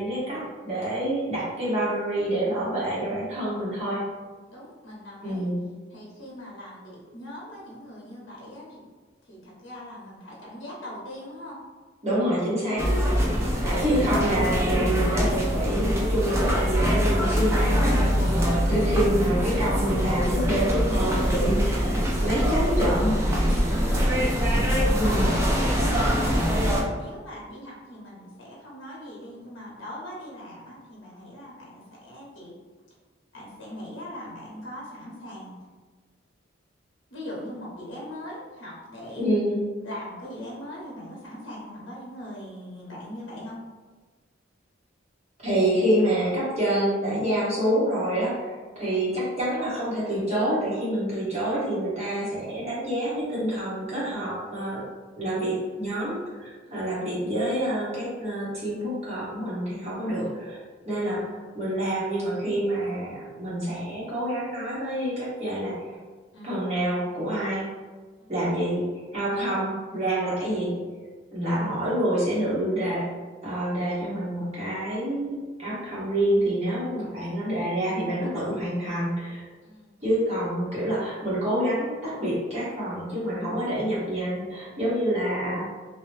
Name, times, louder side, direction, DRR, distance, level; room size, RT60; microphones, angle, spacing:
voice 1, 0.0-4.0 5.2-5.6 12.0-12.9 13.6-18.4 18.7-21.9 22.2-23.6 25.0-25.3 39.2-39.6 45.4-54.8 55.2-60.6 60.8-66.0 66.4-67.6 68.3-68.8 69.1-70.8 71.3-73.1 73.4-75.3 75.6-79.4 80.0-85.6, right 1 dB, 35° right, -9 dB, 1.2 m, -27 dB
voice 2, 4.5-5.5 5.9-8.8 9.2-11.6 13.3-13.6 23.6-32.6 33.3-35.6 37.1-39.3 39.8-43.6 48.8-49.1 56.6-57.0 60.2-60.4 66.3-66.6 68.2-68.4 69.3-69.6 77.0-77.4 79.6-80.0, left 1 dB, 75° left, -4 dB, 0.8 m, -41 dB
sound 1, 12.8-26.8, equal, 15° right, 0.4 m, -23 dB
2.9 x 2.0 x 3.1 m, 1.3 s
head